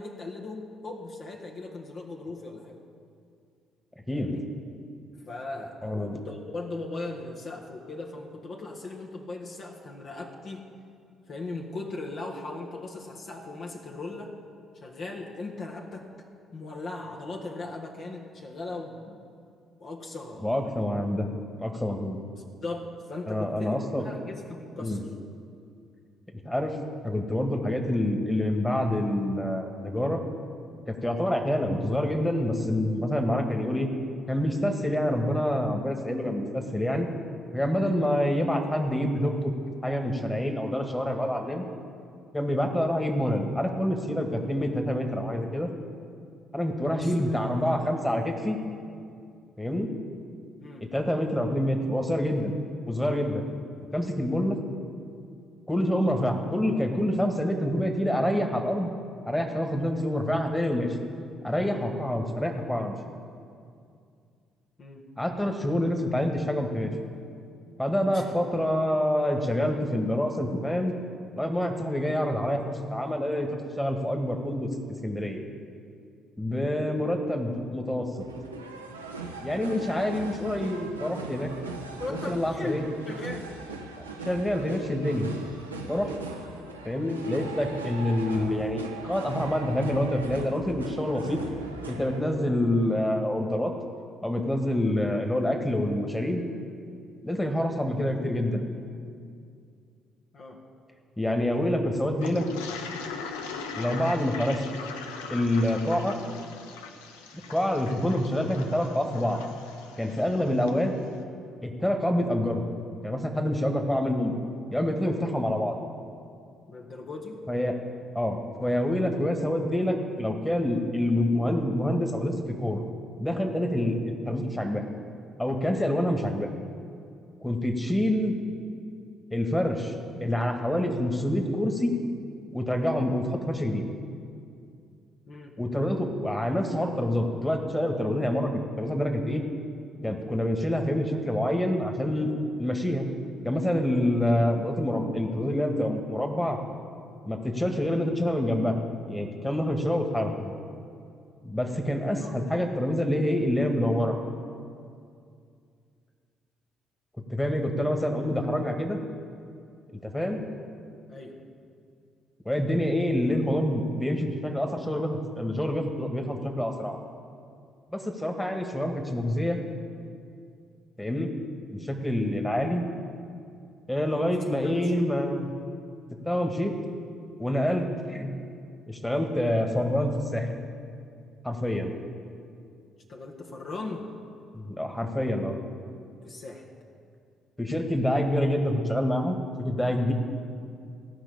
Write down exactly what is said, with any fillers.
تيجي تقلده هوب في ساعتها يجي لك انزلاق غضروفي ولا حاجه. اكيد. فكنت برضه ببيض السقف وكده، فكنت بطلع السلم وانت ببيض السقف كان رقبتي فاهمني من كتر اللوحه وانت باصص على السقف وماسك الروله شغال، انت رقبتك مولعه، عضلات الرقبه كانت شغاله واقصى واقصى ما عندها اقصى مجهود بالظبط. فانت انا انا اصلا جسمك مكسر. انت عارف انا كنت برضه الحاجات ال- اللي من بعد النجاره كانت تعتبر احيانا كنت صغير جدا، بس مثلا معانا كان يقول ايه، كان بيستسهل يعني، ربنا ربنا يسهله، كان بيستسهل يعني. كان بدل ما يبعت حد يجيب له توك توك حاجه من شارعين او ثلاث شوارع بعاد عننا، كان بيبعت له اروح اجيب مولل. عارف مول السيره بتاع اتنين متر تلاتة متر او حاجه زي كده، انا كنت بروح اشيل بتاع اربعه خمسه على كتفي فاهمني. ال تلاتة متر او اتنين متر هو قصير جدا وصغير جدا، كنت امسك المولة كل شويه اقوم رافعها، كل كان كل خمسة متر كل بقى تقيله اريح على الارض، اريح شويه اخد نفسي واقوم رافعها تاني وماشي، اريح وارفعها وامشي، اريح وارفعها وامشي. قعدت ثلاث شهور لسه ما اتعلمتش حاجه وما ماشي. بعدها بقى في فتره انشغلت في الدراسه انت فاهم، لغايه ما واحد صاحبي جاي يعرض عليا فرصه عمل، قال لي تروح تشتغل في اكبر فندق في اسكندريه بمرتب متوسط، يعني مش عالي مش قليل. فرحت هناك قلت يلا احسن ايه، شغال تمشي الدنيا. فرحت فاهمني، لقيت لك ان ال- يعني قاعده افرع انت فاهم اللي هو انت بتنزل، انا قلت ان الشغل بسيط، انت بتنزل آه، اوردرات او بتنزل آه، اللي هو الاكل والمشاريب. لقيت لك الحوار اصعب من كده كتير جدا. اه يعني يا ويلك وسواد ليلك لو بعد ما خرجت القاعه القاعه اللي في الفندق اللي شغال فيها كانت ثلاث قاعات في بعض، كان في اغلب الاوقات الثلاث قاعات بيتاجروا، يعني مثلا حد مش يأجر قاعه منهم، يأجر ثلاثه ويفتحهم على بعض. بالدرجه دي. فهي اه فيا ويلك ويا سواد ليلك لو كان المهن- المهندس او هندسه الديكور دخل قالت ال- الترابيزات مش عاجباها او الكراسي الوانها مش عاجباها، كنت تشيل الفرش اللي على حوالي خمسمية كرسي وترجعهم وتحط فرش جديد، امم والترابيزات على نفس عرض الترابيزات. كنت بقى تشقلب الترابيزات، يعني مره كانت الترابيزات عندنا كانت ايه، كانت كنا بنشيلها فاهمني بشكل معين عشان نمشيها. كان مثلا ال- الترابيزات المربع الترابيزات اللي هي بتبقى مربع ما بتتشالش غير ان انت تشيلها من جنبها، يعني كان ممكن تشيلها وتتحرك. بس كان اسهل حاجه الترابيزه اللي هي ايه، اللي هي مدوره. كنت فاهم ايه، كنت انا مثلا اقوم احركها كده انت فاهم، ايوه وهي الدنيا ايه اللي الموضوع بيمشي بشكل اسرع، الشغل بياخد الشغل بياخد بياخد بشكل اسرع. بس بصراحه يعني الشغلانه ما كانتش مجزيه فاهمني بالشكل العالي، آه، لغايه ما ايه ما سبتها ومشيت ونقلت اشتغلت آه، فران في الساحل حرفيا. اشتغلت فران لا حرفيا اه في الساحل. في شركه دعايه كبيره جدا كنت شغال معاهم، شركه دعايه كبيره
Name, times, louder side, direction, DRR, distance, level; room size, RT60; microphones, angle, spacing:
voice 1, 0.0-2.8 4.1-4.4 5.2-10.7 11.3-14.4 14.7-16.1 16.5-19.2 19.8-20.8 22.3-23.7 24.0-25.1 38.1-38.3 46.8-47.9 50.6-50.9 64.8-65.0 68.1-68.3 79.6-79.9 82.0-83.5 86.0-86.2 100.3-100.6 116.7-117.4 135.3-135.5 152.2-152.3 161.1-161.3 174.2-175.0 183.1-184.1 186.2-186.7, left 2 dB, 50° left, -1 dB, 1.5 m, -38 dB
voice 2, 5.8-6.2 20.4-21.3 21.6-22.2 23.3-24.1 24.8-25.0 26.3-26.8 27.0-30.2 30.9-33.9 34.3-37.1 37.5-39.5 39.8-41.6 42.3-45.7 46.5-48.6 49.6-49.9 50.9-52.5 52.9-53.4 53.9-54.6 55.7-58.9 59.3-60.9 61.4-62.9 65.2-66.9 67.8-70.9 71.4-74.7 75.0-75.4 76.4-78.1 79.4-81.5 82.1-82.8 84.2-85.3 85.9-86.1 86.9-91.4 91.9-93.7 94.2-96.4 97.2-98.6 101.2-102.4 103.7-104.7 105.3-106.2 107.5-109.4 110.0-110.9 111.6-112.6 113.0-114.3 114.7-115.8 117.5-117.7 118.1-122.8 123.2-124.9 125.4-126.5 127.4-128.3 129.3-129.9 130.2-131.9 132.5-133.8 135.6-138.5 138.8-139.4 140.0-142.3 142.6-143.1 143.4-146.6 147.3-148.8 149.1-150.5 151.4-154.1 157.3-159.0 160.0-160.4 162.5-167.0 167.9-169.6 171.0-171.3 171.7-172.8 173.9-175.5 176.2-176.7 177.4-178.3 178.9-180.5 181.4-181.9 184.5-185.6 187.6-190.1, left 1 dB, 10° left, 4 dB, 1.8 m, -27 dB
sound 1, 78.2-92.2, right 3 dB, 90° right, 0.8 m, -39 dB
Toilet flush, 102.2-110.8, left 5 dB, 75° left, 0.7 m, -40 dB
17.0 x 5.9 x 8.6 m, 2.3 s
figure-of-eight pair, 45°, 0 cm